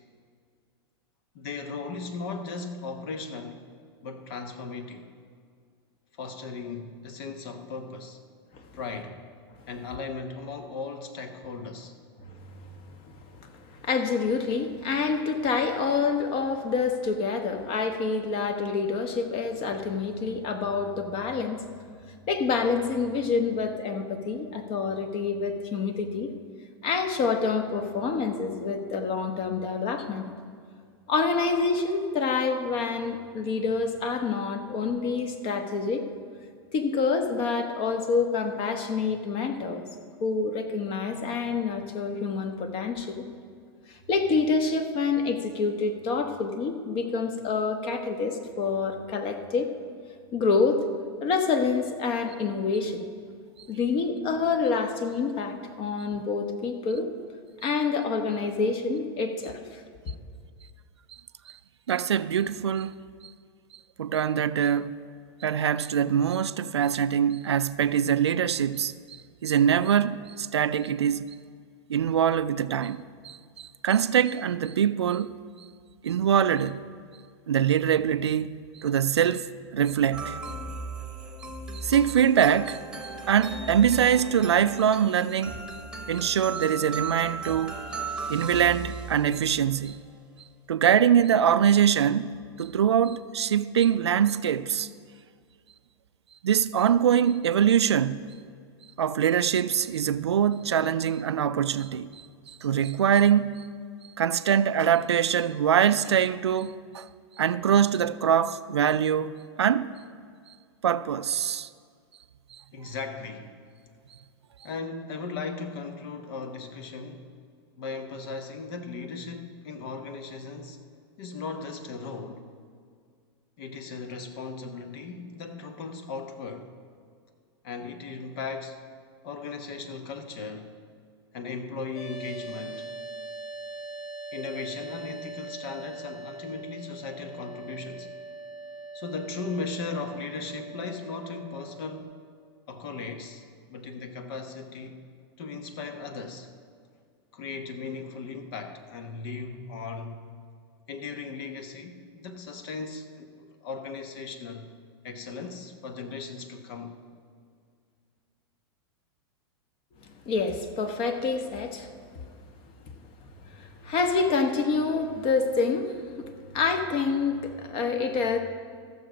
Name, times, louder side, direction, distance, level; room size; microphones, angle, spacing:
voice 1, 1.3-3.6 4.0-5.1 6.2-8.2 8.7-9.2 9.7-12.0 112.7-113.6 114.6-117.3 117.8-120.9 121.2-122.5 123.6-126.7 127.6-128.8 129.2-130.8 131.3-132.9 134.3-138.1 138.9-142.1 142.7-145.0 145.4-146.5 147.3-150.3 150.9-154.7 155.0-157.0, left 4 dB, 60° left, 1.2 m, -37 dB
voice 2, 12.2-13.0 13.4-21.6 22.3-26.3 26.8-30.3 31.1-36.0 36.7-39.8 40.2-43.2 43.9-49.7 50.3-50.8 51.2-53.1 53.7-57.1 57.6-60.1 160.2-161.9 163.4-168.4, left 4 dB, 40° left, 1.3 m, -27 dB
voice 3, 61.9-62.9 64.0-64.9 65.4-71.3 71.9-75.3 76.0-76.9 77.5-79.5 79.7-80.4 81.7-85.5 86.1-87.8 88.3-90.0 90.7-92.3 92.6-94.9 96.4-98.3 99.0-103.6 104.2-107.1 107.4-109.3 109.6-109.9 110.8-111.7 112.5-112.6, right 9 dB, 90° right, 0.4 m, -23 dB
sound 1, 80.1-89.8, right 3 dB, 5° right, 1.2 m, -37 dB
sound 2, 131.9-142.0, right 2 dB, 20° left, 2.5 m, -42 dB
14.5 x 6.7 x 5.1 m
hypercardioid pair, 105°, 14 cm